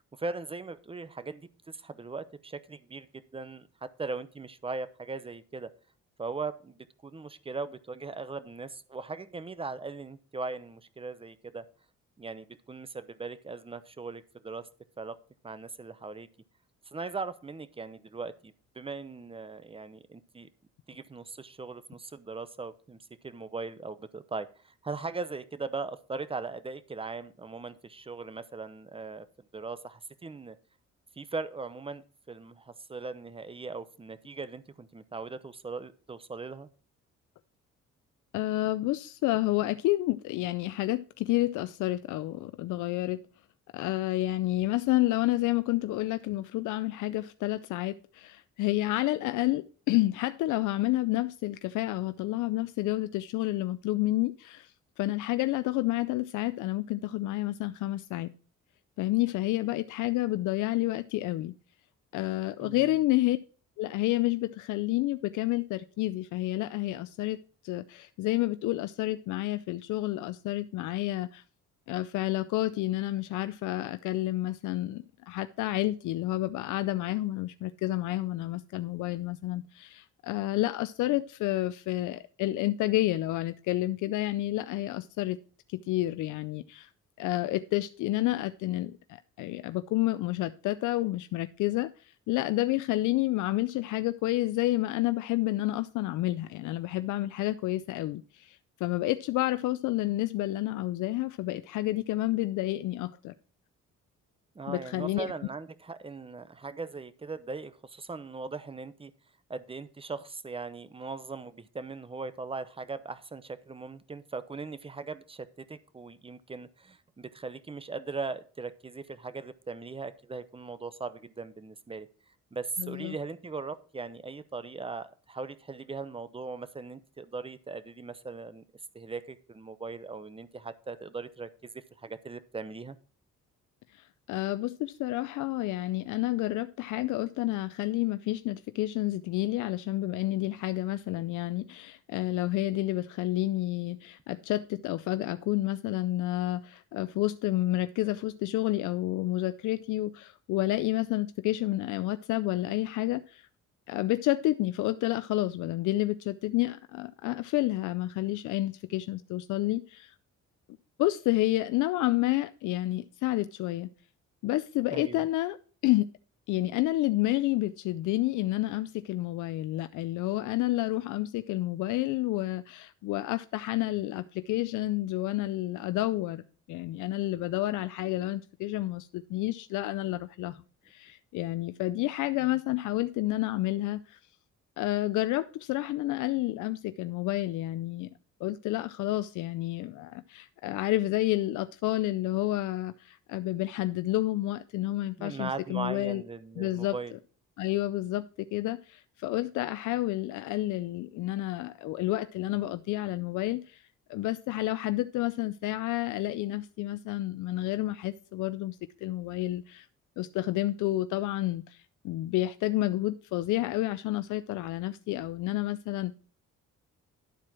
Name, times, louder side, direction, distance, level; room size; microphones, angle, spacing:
voice 1, 0.0-5.7 6.2-11.6 12.2-14.7 15.0-15.2 15.4-16.3 16.9-20.5 20.9-23.0 23.2-29.3 29.5-30.5 31.2-36.7 62.6-63.0 104.5-109.1 109.5-122.1 122.5-128.6 128.9-133.0 164.9-165.2 195.2-197.1, right 4 dB, 20° right, 0.8 m, -39 dB
voice 2, 38.3-43.2 43.7-58.3 59.0-61.5 62.1-63.4 63.8-67.4 67.6-71.4 71.9-85.4 85.7-86.9 87.2-88.9 89.4-103.3 104.7-105.3 122.8-123.2 133.9-153.5 153.9-160.1 161.0-163.9 164.4-165.6 165.8-166.1 166.5-176.4 176.7-184.2 184.8-188.1 188.4-196.2 196.6-197.0 197.6-209.9 210.2-216.1, left 16 dB, 80° left, 0.5 m, -30 dB
11.5 x 4.4 x 6.1 m
cardioid pair, 90°, 30 cm